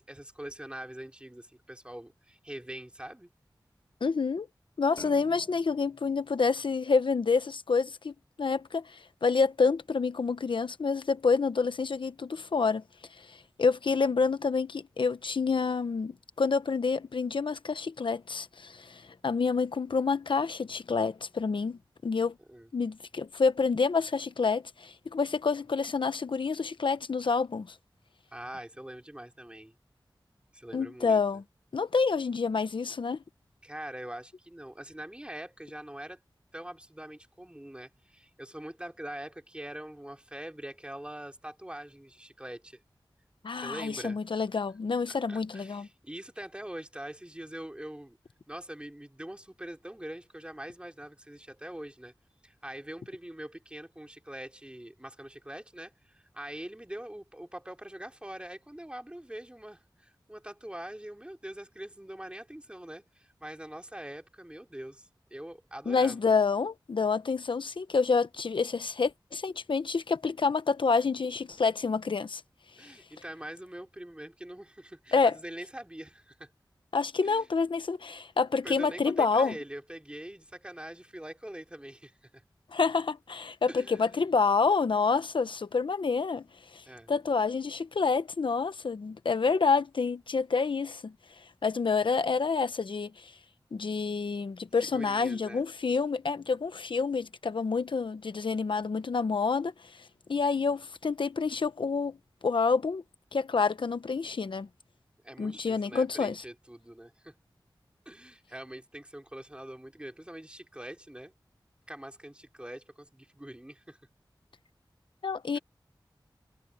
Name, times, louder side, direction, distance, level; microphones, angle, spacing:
voice 1, 0.0-3.3 22.5-22.7 28.3-29.7 30.5-31.2 33.6-36.2 36.5-42.8 43.5-44.2 45.1-48.2 48.5-52.1 52.4-66.3 72.8-76.5 77.2-77.5 78.6-82.4 83.7-84.2 86.8-87.1 94.7-95.6 105.2-107.3 108.0-111.3 111.9-114.0 115.5-115.6, right 1 dB, 15° right, 3.4 m, -43 dB
voice 2, 4.0-4.5 4.8-12.8 13.2-22.4 22.7-27.7 30.7-31.4 31.7-33.2 43.4-45.9 65.9-72.4 75.1-75.4 76.9-79.5 82.7-86.4 86.7-86.8 87.1-91.1 91.6-93.3 93.7-99.7 100.3-102.2 102.4-103.0 103.3-104.7 105.4-106.4 115.2-115.6, left 4 dB, 85° left, 1.0 m, -28 dB
sound 1, 5.0-7.5, left 2 dB, 40° left, 4.7 m, -51 dB
wide cardioid pair, 65°, 8 cm